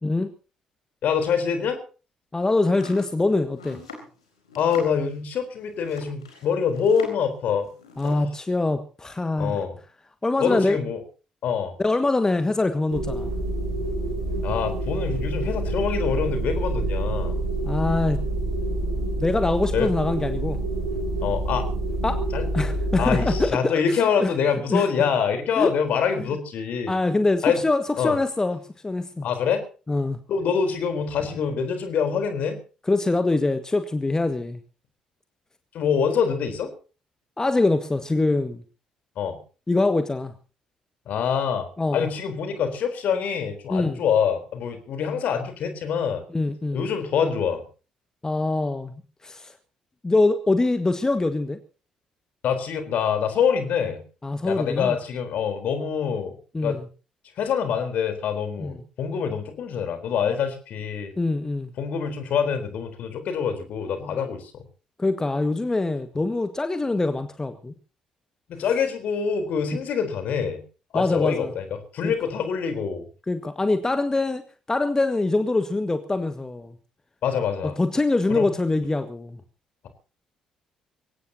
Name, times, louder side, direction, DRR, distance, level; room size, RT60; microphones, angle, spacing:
voice 1, 1.0-1.8 4.6-7.7 8.0-8.3 9.4-9.8 10.4-11.0 11.4-11.7 14.4-17.4 19.7-19.9 21.2-21.7 22.3-22.5 23.0-26.9 27.4-27.6 28.0-28.2 29.2-29.6 30.3-32.6 35.7-36.7 39.2-39.4 41.1-46.2 46.7-47.6 52.4-54.0 54.4-56.4 56.6-56.8 57.4-61.1 61.8-64.6 68.5-70.6 70.9-71.7 71.9-73.1 77.2-77.7 78.3-78.5, left 7 dB, 55° left, 8 dB, 3.9 m, -25 dB
voice 2, 2.3-3.8 8.0-9.6 10.2-10.8 11.8-13.3 17.6-18.2 19.2-20.6 22.0-22.2 22.5-24.3 24.7-24.9 25.6-25.7 26.1-26.2 26.9-29.3 29.9-30.2 32.9-34.6 37.4-38.6 39.7-40.3 41.8-42.1 43.7-44.0 46.3-46.9 48.2-49.5 50.0-51.6 54.2-55.0 56.5-56.9 58.6-58.7 61.2-61.7 65.0-67.7 70.9-71.5 72.0-72.1 73.3-74.4 74.7-76.7 77.8-79.4, left 2 dB, 20° left, 9 dB, 1.7 m, -24 dB
Domestic sounds home sounds, 2.6-7.4 7.6-8.3, left 3 dB, 80° left, 4.2 m, -43 dB
sound 1, 12.9-23.5, right 2 dB, 80° right, 5.0 m, -27 dB
24.0 x 17.5 x 2.8 m, 0.36 s
figure-of-eight pair, 45°, 3 cm